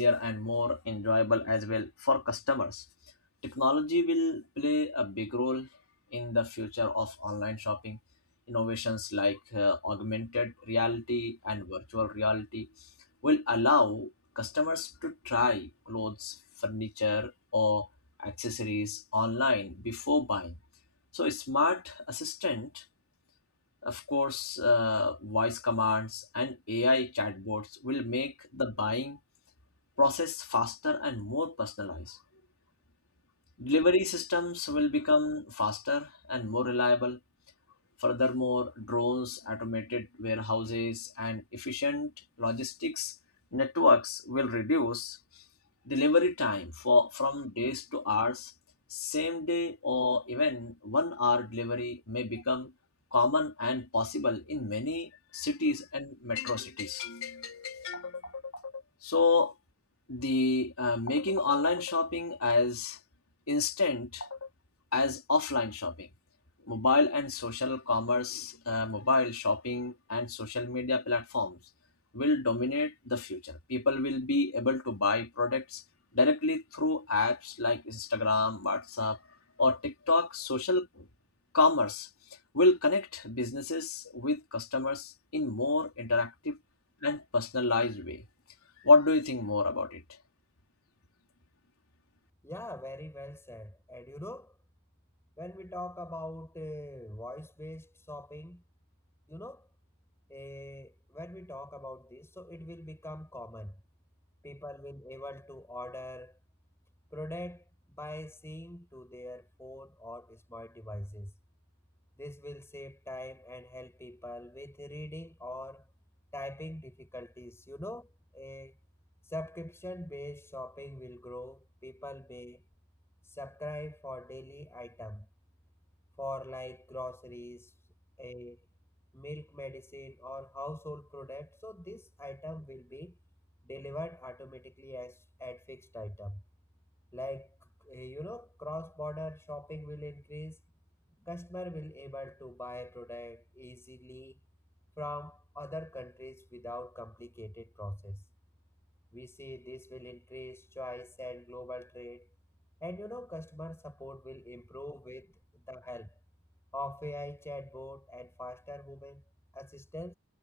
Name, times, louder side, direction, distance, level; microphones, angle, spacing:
voice 1, 0.0-2.8 3.4-5.7 6.1-8.0 8.5-12.7 13.2-17.9 18.2-20.6 21.1-22.8 23.8-29.2 30.0-32.2 33.6-37.2 38.0-42.1 42.4-43.2 43.5-45.2 45.9-48.5 48.9-52.7 53.1-59.5 60.1-63.0 63.5-64.5 64.9-66.1 66.7-71.6 72.1-75.8 76.1-79.2 79.6-81.1 81.5-82.1 82.5-86.6 87.0-88.3 88.8-90.0, left 3 dB, 80° left, 3.5 m, -29 dB
voice 2, 92.4-94.5 95.4-98.6 99.3-99.7 100.3-103.8 104.4-106.4 107.1-111.3 112.2-115.9 116.3-118.8 119.3-122.6 123.3-125.3 126.2-127.7 128.2-128.6 129.1-133.2 133.6-136.4 137.1-140.6 141.2-144.4 145.0-148.2 149.1-152.3 152.8-156.1 156.7-159.2 159.5-160.1, left 1 dB, 10° left, 6.3 m, -43 dB
head